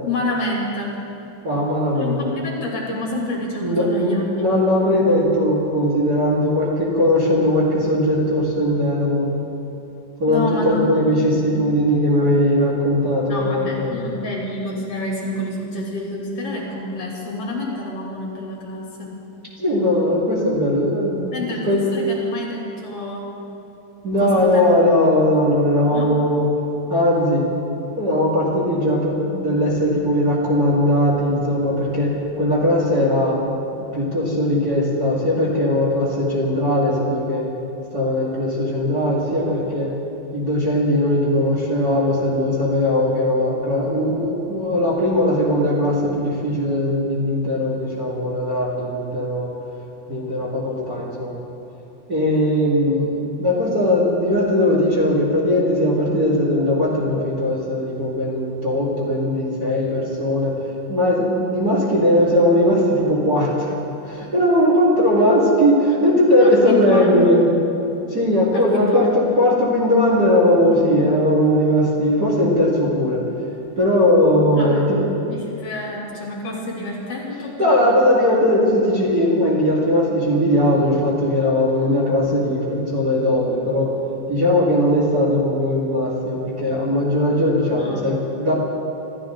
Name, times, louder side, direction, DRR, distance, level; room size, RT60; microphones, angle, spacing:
voice 1, 0.0-1.0 2.0-4.2 10.3-10.8 11.1-11.4 13.3-19.1 21.3-23.3 24.2-24.7 25.9-26.1 66.0-67.3 68.5-69.1 74.5-74.8 75.3-77.9 87.8-88.2, left 2 dB, 45° left, -3 dB, 3.6 m, -28 dB
voice 2, 1.4-2.2 3.6-9.3 10.2-14.0 19.6-21.9 24.0-26.5 26.9-27.5 28.0-33.4 33.9-37.5 37.9-39.9 40.3-49.5 50.1-51.5 52.1-60.5 60.9-63.7 64.0-67.5 68.1-73.2 73.8-75.3 77.6-83.9 84.3-88.5, left 1 dB, 30° right, -5 dB, 2.3 m, -19 dB
27.0 x 13.5 x 3.9 m, 2.8 s
omnidirectional pair, 3.8 m